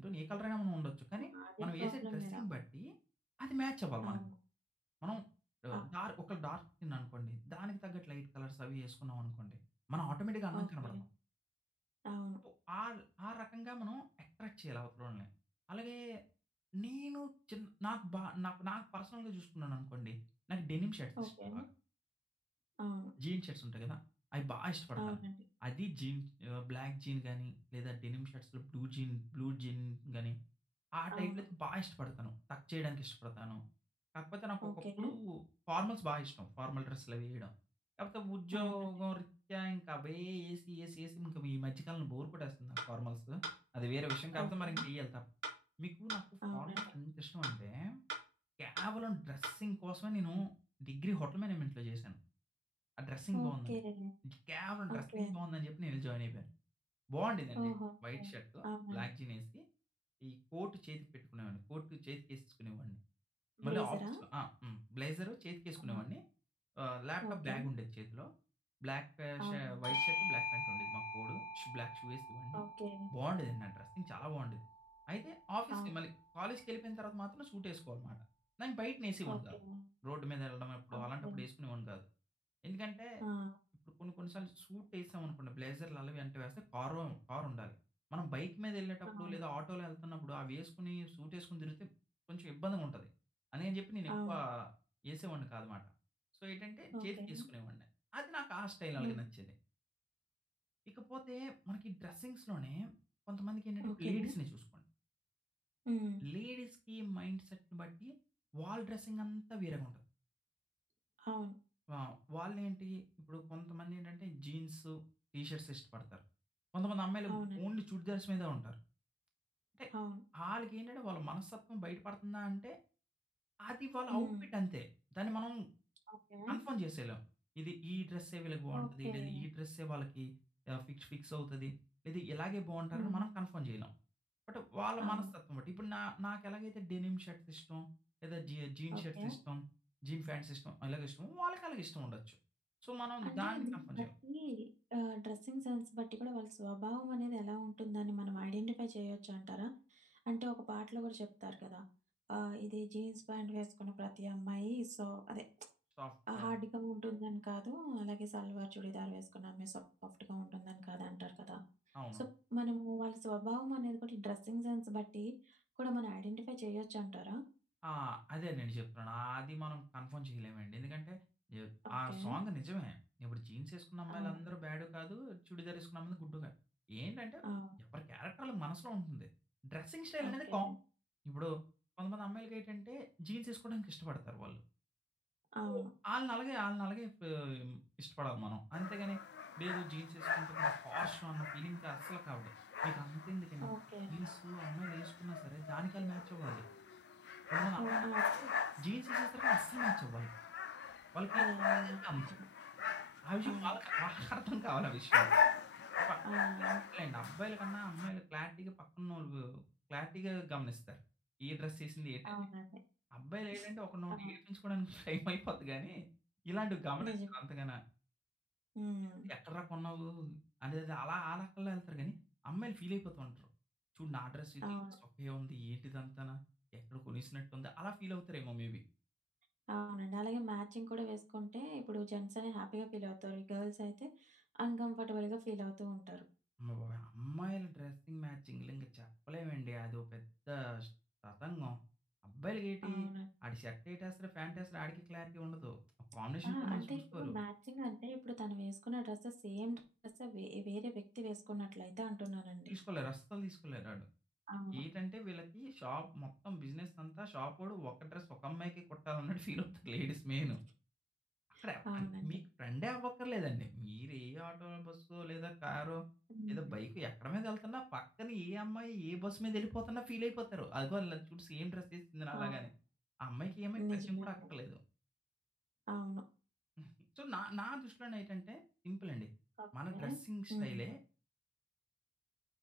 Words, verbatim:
ఏ colour అయినా మనం ఉండొచ్చు. కానీ అదే మనం వేసే ప్రాబ్లమ్ ఈడ. డ్రెస్సింగ్ బట్టి అది మ్యాచ్ అవ్వాలి మనకి. అవును. మనం ఆహ్, ఆ! డార్క్ ఒక డార్క్ స్కిన్ అనుకోండి. దానికి తగ్గట్టు లైట్ కలర్స్ అవి యేసుకున్నాం అనుకోండి. మనం ఆటోమేటిక్‌గా అందంగా ఓకే. కనపడతాం. అవును. సో, ఆల్ ఆ రకంగా మనం అట్రాక్ట్ చేయాలి అవతలోళ్ళని. అలాగే నేను చిన్ నాకు బా నాకు నాకు పర్సనల్‌గా చూసుకున్నాననుకోండి. నాకు డెనిమ్ షర్ట్స్ ఇష్టం ఓకే. బాగా. అవును. జీన్స్ షర్ట్స్ ఉంటాయి గదా! అయి బా ఇష్టపడతాను. అవునండి. అది జీన్ ఆహ్, బ్లాక్ జీన్ గాని, లేదా denim షర్ట్స్‌లో blue jean, blue jean గాని, ఆ టైప్‌లో అవును. అయితే బా ఇష్టపడతాను. టక్ చేయడానికి ఇష్టపడతాను. కాకపోతే నాకు ఓకే. ఒకప్పుడు ఫార్మల్స్ బా ఇష్టం. ఫార్మల్ డ్రెస్సులవి ఎయడం. కాకపోతే అవునండి. ఉద్యోగం రీత్యా ఇంకా అవే ఏసి, ఏసి, ఏసి ఇంక ఈ మధ్య కాలంలో బోర్ కొట్టేస్తుంది నాకు ఫార్మల్స్. అది వేరే విషయం. కాకపోతే ఓకే. మరి ఇంక ఎయ్యాలి తప్పదు. మీకు నాకు ఫార్మల్స్ అవునండి. ఎంత ఇష్టం అంటే, కేవలం డ్రెస్సింగ్ కోసమే నేను డిగ్రీ హోటల్ మేనేజ్మెంట్‌లో చేశాను. ఆ డ్రెస్సింగ్ ఓకే. బావుందని. కేవలం ఓకే. డ్రెస్సింగ్ బావుందని చెప్పి నేనెళ్లి జాయిన్ అయిపోయాను. బావుండేదండి. ఓహో! ఓకే. వైట్ షర్టు, అవునండి. బ్లాక్ జీనేసి, ఈ కోట్ చేతికి పెట్టుకునేవాడిని. కోట్ చేతికేసేసుకునేవాడిని. మళ్ళీ బ్లేజరా? ఆఫీస్‌లో ఆ! హ్మ్. బ్లేజరు హ్మ్. చేతికేసుకునేవాడిని. ఆహ్, ల్యాప్‌టాప్ ఓకే. బ్యాగ్ ఉండేది చేతిలో. బ్లాక్ పే ష అవును. వైట్ షర్ట్, బ్లాక్ ప్యాంట్ ఉండేది. మా కోడు. ష్ బ్లాక్ షూ ఏసేవాడిని. ఓకే. బావుండేదండి. నా డ్రెస్సింగ్ చాలా బావుండేది. అయితే ఆఫీస్‌కి అవును. మళ్ళీ కాలేజ్‌కెళ్ళిపోయిన తర్వాత మాత్రం సూట్ ఏసుకోవాలమాట. నేను బయటనేసేవాడిని ఓకే. కాదు. రోడ్డు మీద ఎళ్ళడం అప్పుడు ఓకే. అలాంటప్పుడు ఏసుకునేవాడిని కాదు. ఎందుకంటే ఆ! ఇప్పుడు కొన్ని కొన్ని సార్లు సూట్ ఏసామనుకోండి బ్లేజర్‌లు అల్లవి అంటే వేస్తే కారు కారుండాలి. మనం బైక్ మీదెళ్ళేటప్పుడు అవును. లేదా ఆటోలో ఎళ్తున్నప్పుడు అవేసుకొని సూట్ ఏసుకొని తిరిగితే కొంచెం ఇబ్బందిగా ఉంటది. అందుకని చెప్పి నేనెక్కువ అవును. ఏసేవాడిని కాదమాట. సో, ఏంటంటే ఓకే. చేతికేసుకునేవాడిని. అది నాకు ఆ స్టైల్ అలాగే హ్మ్. నచ్చేది. ఇకపోతే మనకి డ్రెస్సింగ్స్‌లోనే కొంతమందికేంటంటే ఇప్పుడు ఓకే. లేడీస్‌ని చూసుకోండి. హ్మ్. లేడీస్‌కి మైండ్ సెట్‌ని బట్టి వాళ్ళ డ్రెస్సింగ్ అంతా వేరేగా ఉంటది. అవును. ఆ! వాళ్ళేంటి ఇప్పుడు కొంతమందేంటంటే జీన్సు, టీ షర్ట్స్ ఇష్టపడతారు. కొంతమంది అమ్మాయిలు అవునండి. ఓన్లీ చుడిదార్స్ మీదే ఉంటారు. అంటే అవును. ఆళ్ళకేంటంటే వాళ్ళ మనస్తత్వం బయట పడుతుందా అంటే అది వాళ్ళ హ్మ్. ఔట్‌ఫిట్ అంతే. దాన్ని మనం ఓకే. కన్ఫర్మ్ చేసేయలేం. ఇది ఈ డ్రెస్సే వీళ్ళకి బావుంటది. ఓకే. లేదా ఈ డ్రెస్సే వాళ్ళకి ఆహ్, ఫిక్స్ ఫిక్స్ అవుతది. లేదా ఇలాగే బావుంటారని మనం హ్మ్. కన్ఫర్మ్ చేయలేం. బట్ వాళ్ళ అవును. మనస్తత్వం బట్టి. ఇప్పుడు నా నాకెలాగైతే డెనిమ్ షర్ట్స్ ఇష్టం. లేదా జీ జీన్ ఓకే. షర్ట్స్ ఇష్టం. జీన్ ప్యాంట్స్ ఇష్టం. అలాగే ఇష్టం. వాళ్ళకి అలాగే ఇష్టం ఉండొచ్చు. సో, మనం అంటే దాన్ని దీన్ని కన్ఫర్మ్ చేయాలి. బట్టి ఆహ్, డ్రెస్సింగ్ సెన్స్ బట్టి కూడా వాళ్ళ స్వభావం అనేది ఎలా ఉంటుందని మనం ఐడెంటిఫై చేయొచ్చంటారా? అంటే ఒక పాటలో కూడా చెప్తారు కదా! ఆహ్, ఇది జీన్స్ ప్యాంట్ వేసుకున్న ప్రతి అమ్మాయి సో అదే సాఫ్ట్ ఆహ్, ఆహ్, హార్డ్‌గా ఉంటుందని కాదు. అలాగే సల్వార్ చుడిదార్ వేసుకున్న అమ్మాయి సాఫ్ట్‌గా ఉంటుందని కాదు అంటారు కదా! సో, అవును. మనము వాళ్ళ స్వభావం అనేది కూడా ఈ డ్రెస్సింగ్ సెన్స్ బట్టి కూడా మనం ఐడెంటిఫై చేయొచ్చంటారా? ఆ! అదే నేను చెప్తున్నాను. అది మనం కన్ఫర్మ్ చేయలేమండి. ఎందుకంటే ఎ ఆ ఓకే. సాంగ్ నిజమే. ఇప్పుడు జీన్స్ ఏసుకున్న అవును. అమ్మాయిలందరూ బ్యాడు కాదు. చుడిదార్ ఏసుకున్న అమ్మాయిలు గుడ్డు కాదు. ఏంటంటే అవును. ఎవరి క్యారెక్టర్ ఆళ్ళకి మనసులో ఉంటుంది. డ్రెస్సింగ్ స్టైల్ అనేది ఓకే. కామన్. ఇప్పుడు కొంతమంది అమ్మాయిలకేంటంటే జీన్స్ ఏసుకోవడానికి ఇష్టపడతారు వాళ్ళు. సో, అవును. ఆళ్ళని అలాగే ఆళ్ళని అలాగే ఫ్ ఇష్టపడాలి మనం. అంతేగాని లేదు జీన్స్ ఏసుకుంటే కొంచెం హార్ష్ అన్న ఫీలింగ్‌కి అస్సలు కావద్దు. మీకు అంతెందుకండి ఓకే. జీన్స్ అమ్మాయిలేసుకున్నా సరే దానికి ఆళ్ళు మ్యాచ్ అవ్వాలి. కొంతమంది ఓహ్! అమ్మాయిలు ఆ! జీన్స్ ఏసేస్తారు కానీ అస్సలు మ్యాచ్ అవ్వు వాళ్ళకి. వాళ్ళకి అవునవును. ఏదంటే అందం. నిజమే. ఆ విషయం అవును. వాళ్ళకి వాళ్ళకర్థం కావాలి ఆ విషయం. ఒక ఆ! క్లారిటీ‌లేండి. అబ్బాయిల కన్నా అమ్మాయిలు క్లారిటీగా పక్కనోళ్ళు క్లారిటీగా గమనిస్తారు. ఏ డ్రెస్ ఏసింది ఏటని. అవునండి. అబ్బాయిలేంటంటే ఒకడినొకటి అవును. ఏడిపించుకోవడానికి టైం అయిపోద్ది గానీ, ఇలాంటివి గమనించరు నిజమే. అంతగాన. హ్మ్. ఎక్కడ్రా కొన్నావు? అనేది అలా ఆ లెక్కల్లో ఎళ్తారు గానీ, అమ్మాయిలు ఫీల్ అయిపోతూ ఉంటారు. చూడు నా డ్రెస్ నీ అవును. డ్రెస్ ఒకే ఉంది. ఏంటిదంతాన? ఎక్కడ కొనేసినట్టుంది. అలా ఫీల్ అవుతారేమో మేబీ. అవునండి. అలాగే మ్యాచింగ్ కూడా వేసుకుంటే ఇప్పుడు జెంట్స్ అని హ్యాపీగా ఫీల్ అవుతారు. ఈ గర్ల్స్ అయితే అన్‌కంఫర్టబుల్‌గా ఫీల్ అవుతూ ఉంటారు. అమ్మ బాబోయ్! అమ్మాయిల డ్రెస్సింగ్ మ్యాచింగ్‌లు ఇంక చెప్పలేమండి. అదో పెద్ద తతంగం. అబ్బాయిలకేటి అవునండి. ఆడు షర్ట్ ఏటేస్తాడు, ప్యాంట్ ఏస్తాడు ఆడికి క్లారిటీ ఉండదు. ఆ ఆ! కాంబినేషన్ కూడా మళ్ళీ అంటే ఇప్పుడు చూసుకోరు. మ్యాచింగ్ అంటే ఇప్పుడు తను వేసుకున్న డ్రెస్ సేమ్ డ్రెస్ వే వేరే వ్యక్తి వేసుకున్నట్లయితే అంటున్నానండి. తీసుకోలేరు. అస్సలు తీసుకోలేరు ఆడు. అవును. ఏటంటే వీళ్ళకి షాప్ మొత్తం బిజినెస్ అంతా షాపోడు ఒక డ్రెస్ ఒక అమ్మాయికే కుట్టాలన్నట్టు ఫీల్ అవుతారు లేడీస్ మెయిను. అక్కడ అన్ అవునండి. మీకు ఫ్రెండే అవ్వక్కర్లేదండి. మీరు ఏ ఆటో, బస్సో లేదా కారో లేదా హ్మ్. బైకో ఎక్కడి మీద ఎళ్తున్నా పక్కన ఏ అమ్మాయి ఏ బస్సు మీద ఎళ్ళిపోతున్నా ఫీల్ అయిపోతారు. అదిగో ఆళ్ళ చూడు సేమ్ డ్రెస్ ఏసేసింది నాలాగాని. అవును. ఆ అమ్మాయికి ఈ అమ్మాయికి పరిచయం నిజమే కూడా అండి. అక్కర్లేదు. అవును. సో, నా నా దృష్టిలోనేటంటే సింపుల్ అండి. మన ఓకే. డ్రెస్సింగ్ హ్మ్. స్టైలే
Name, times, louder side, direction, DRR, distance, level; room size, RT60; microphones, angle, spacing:
voice 1, 0.0-1.3 1.6-2.9 3.4-4.2 5.0-5.2 5.6-9.6 9.9-10.9 12.7-14.0 14.4-15.3 15.7-16.2 16.7-20.2 20.5-21.6 23.2-24.0 24.3-25.2 25.6-30.4 30.9-33.6 34.1-34.7 35.0-35.4 35.7-37.5 38.0-43.4 43.7-45.2 45.8-46.2 46.5-48.0 48.6-50.5 50.8-52.2 53.0-53.8 54.2-56.4 57.1-57.7 58.0-58.7 58.9-59.6 60.2-61.1 61.3-63.0 63.6-64.0 64.3-66.2 66.8-68.3 68.8-72.6 73.1-74.6 75.1-76.1 76.3-78.2 78.6-79.6 80.0-82.0 82.6-83.2 84.0-87.7 88.1-91.9 92.3-93.1 93.5-94.7 95.0-95.8 96.4-97.8 98.1-99.3 101.0-102.9 103.3-104.8 106.2-107.4 107.7-108.1 108.5-109.9 111.9-115.0 115.3-116.2 116.7-118.7 119.8-119.9 120.3-122.8 123.6-124.9 125.1-125.7 126.5-127.2 127.6-130.3 130.7-131.7 132.0-133.9 134.5-137.9 138.2-139.6 140.0-142.4 142.8-144.1 156.0-156.5 161.9-162.2 167.8-171.2 171.5-176.5 176.9-177.4 177.9-179.3 179.6-180.7 181.2-181.6 182.0-184.6 185.6-189.2 189.6-192.5 192.8-193.7 194.1-196.6 197.5-198.0 198.3-198.5 198.8-200.3 201.1-201.4 201.7-202.3 203.2-205.3 206.1-206.2 206.6-209.6 209.9-211.0 211.4-212.3 213.1-216.1 216.4-217.8 219.3-222.1 222.4-223.5 223.9-224.6 225.2-226.4 226.7-228.8 236.6-240.9 241.2-241.8 242.2-243.1 243.4-245.8 246.1-247.3 252.7-254.1 254.7-260.6 261.6-266.0 266.5-272.7 273.2-274.8 276.8-279.3 279.7-281.2, right 1 dB, 5° right, 2 dB, 0.8 m, -44 dB
voice 2, 1.1-2.4 4.0-4.3 5.7-5.9 10.5-11.0 12.0-12.4 21.2-21.7 22.8-23.1 25.0-25.3 31.1-31.4 34.6-35.1 38.5-38.9 44.3-44.8 46.4-46.9 53.3-54.1 54.9-55.4 57.6-58.3 58.6-59.1 63.6-64.2 65.8-66.0 67.2-67.7 69.4-69.8 72.5-73.1 75.7-75.9 79.3-79.9 80.9-81.4 83.2-83.6 89.0-89.4 94.1-94.4 96.9-97.5 98.9-99.2 103.8-104.3 105.8-106.2 111.2-111.5 117.3-117.6 119.9-120.2 124.1-124.5 126.1-126.6 128.7-129.5 132.9-133.3 135.0-135.3 138.9-139.3 143.2-144.6 144.9-151.8 152.3-155.4 156.3-159.8 160.3-161.6 162.5-167.4 171.8-172.4 174.1-174.4 177.4-177.8 180.2-180.7 185.5-185.9 193.6-194.1 197.8-198.2 201.4-202.0 202.2-202.4 203.4-203.7 206.2-206.8 212.2-212.7 213.5-213.7 214.1-214.4 217.0-217.3 218.7-219.3 224.6-225.0 229.7-236.2 242.8-243.3 246.4-249.8 250.2-252.7 254.5-254.8 261.6-262.4 266.3-266.8 272.3-272.6 273.8-274.5 275.9-276.2 279.6-280.2 280.5-280.8, right 1 dB, 45° right, 5 dB, 1.3 m, -43 dB
sound 1, 42.8-42.9 43.4-43.6 44.1-44.2 44.8-44.9 45.4-45.6 46.1-46.2 46.8-46.9 47.4-47.6 48.1-48.2 48.8-48.9 49.4-49.6, right 2 dB, 70° right, 2.7 m, -41 dB
Bell / Doorbell, 69.8-74.7, left 4 dB, 25° left, 1.7 m, -42 dB
sound 2, 188.7-193.3 193.8-204.3 204.6-208.1, left 7 dB, 65° left, 0.4 m, -38 dB
8.8 x 5.1 x 3.0 m, 0.33 s
head